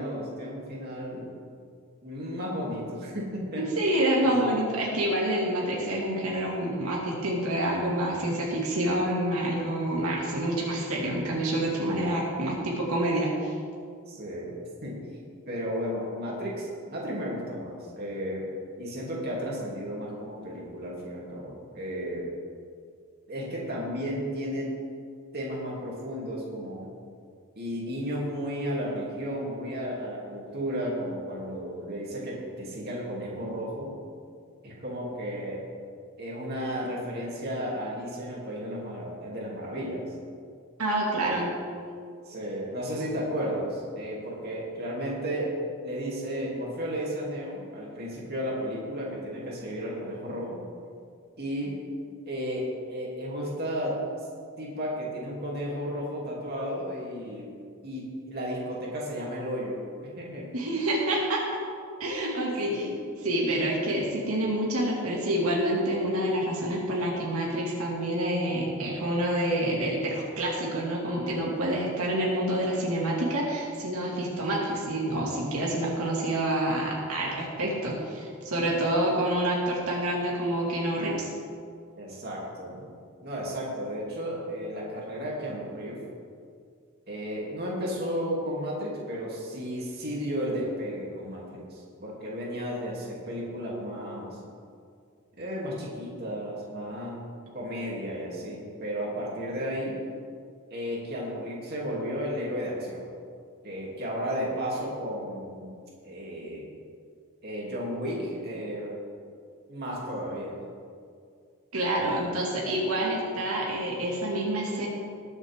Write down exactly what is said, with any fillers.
Ostia, final ma bonito. Sí, es más bonito. Es que igual el Matrix es un género más distinto, es algo más ciencia ficción, algo más, mucho más serio. En cambio, yo de otra manera, más tipo comedia. Sí, pero bueno, Matrix, Matrix me gusta más. Eh, y siento que ha trascendido más como película al fin y al cabo. Eh, es que también tiene temas más profundos como y guiños muy a la religión, muy a la cultura, como cuando le dice que, que siga el conejo rojo. Es como que es una referencia a Alicia en el País de, los Marav- de las Maravillas. Ah, claro. Sí, no sé si te acuerdas, eh, porque realmente le dice, Morfeo le dice a Neo al principio de la película que tiene que seguir al conejo rojo. Y eh, eh, es esta tipa que tiene un conejo rojo tatuado y, y la discoteca se llama El Hoyo. Ok, sí, pero es que sí tiene muchas referencias. Igualmente, una de las razones por la que Matrix también es, es uno de, de- de los clásicos, ¿no? Como que no puedes estar en el mundo de la cinemática si no has visto Matrix si- o siquiera si no has conocido a- al respecto. Sobre todo con un actor tan grande como Keanu Reeves. Exacto. No, exacto. De hecho, eh, la carrera de Keanu Reeves eh, no empezó con Matrix, pero sí, sí dio el despegue con Matrix, porque él venía de hacer películas más, eh, más chiquitas, más comedia y así. Pero a partir de ahí, eh, Keanu Reeves se volvió el héroe de acción. Que, que ahora de paso con eh, eh, John Wick, eh, más todavía. Claro, entonces igual está eh, esa misma escena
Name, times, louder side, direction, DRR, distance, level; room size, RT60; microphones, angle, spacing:
voice 1, 0.0-1.3 2.0-3.9 4.2-4.5 14.1-14.5 14.8-15.0 15.4-18.5 18.8-22.3 23.3-24.7 25.3-26.9 27.6-33.9 34.6-35.6 36.2-40.1 41.2-41.3 42.2-50.6 51.4-51.8 52.3-54.0 54.6-57.5 57.8-59.8 60.2-60.8 62.6-62.9 82.0-82.9 83.2-86.0 87.1-94.4 95.4-97.2 97.5-100.0 100.7-103.1 103.6-105.7 106.0-106.7 107.4-108.9 109.7-110.6, equal, 45° right, -5 dB, 2.9 m, -33 dB
voice 2, 3.8-13.6 40.8-41.5 60.5-61.6 62.0-62.9 63.2-81.3 111.7-114.9, right 1 dB, 80° right, -4 dB, 2.2 m, -27 dB
20.5 x 8.2 x 3.7 m, 2.2 s
head